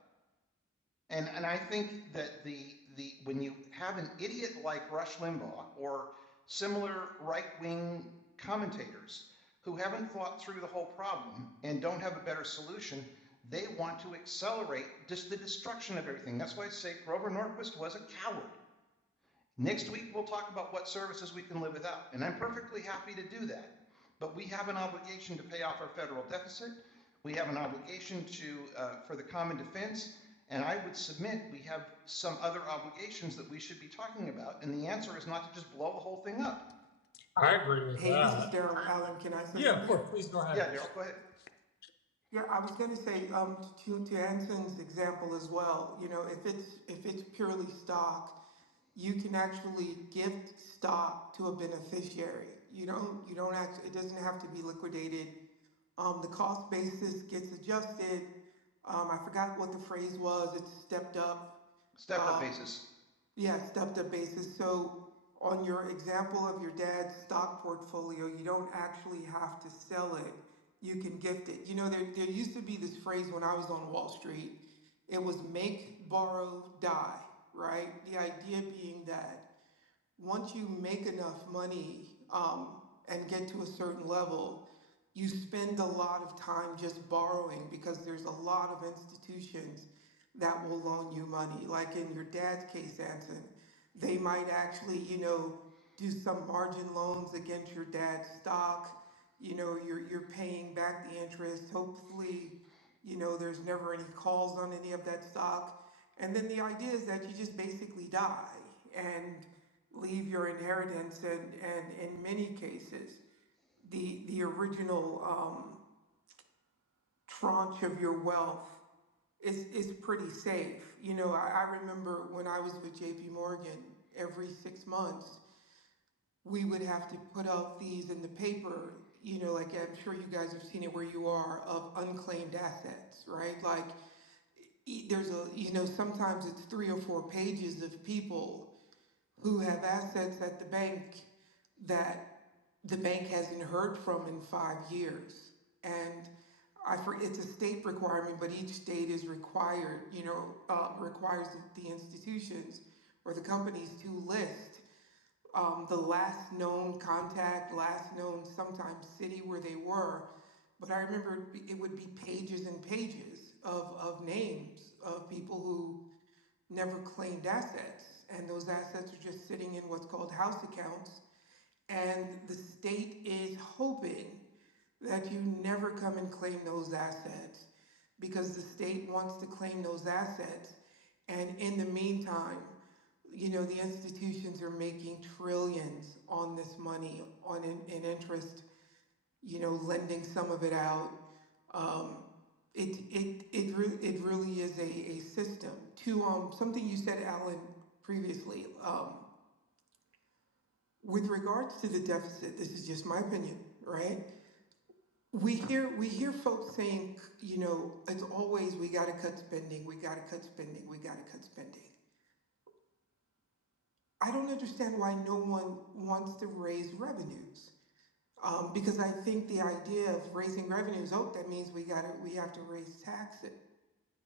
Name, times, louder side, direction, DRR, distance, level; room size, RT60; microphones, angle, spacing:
voice 1, 1.1-8.0 8.4-9.2 9.6-13.0 13.4-18.5 19.6-23.7 23.9-30.1 30.5-36.5 40.5-41.2 62.0-62.8 102.7-102.9, left 1 dB, ahead, 2 dB, 0.6 m, -40 dB
voice 2, 37.4-38.5 39.5-40.6, left 6 dB, 45° left, 10 dB, 0.3 m, -30 dB
voice 3, 38.0-40.0 42.3-48.2 49.0-55.3 56.0-58.2 58.8-61.4 62.2-62.5 63.4-64.9 65.4-70.3 70.8-74.5 75.1-77.2 77.5-79.4 80.2-82.8 83.1-84.5 85.2-89.8 90.3-93.5 93.9-95.5 96.0-99.0 99.4-102.5 103.0-105.6 106.2-109.4 109.9-113.2 113.8-115.8 117.3-118.8 119.4-125.4 126.4-133.8 134.2-138.6 139.4-141.2 141.8-142.2 142.8-145.5 145.8-146.3 146.8-152.8 153.3-154.8 155.5-160.2 160.8-165.9 166.7-171.2 171.9-174.4 175.0-177.6 178.2-180.7 181.3-182.7 183.2-188.5 189.4-191.1 191.7-192.2 192.7-197.7 198.0-199.2 201.0-203.6 203.8-204.2 205.3-211.9 214.2-217.7 218.4-223.5, right 3 dB, 70° right, 8 dB, 0.6 m, -37 dB
8.9 x 3.8 x 4.3 m, 1.1 s
head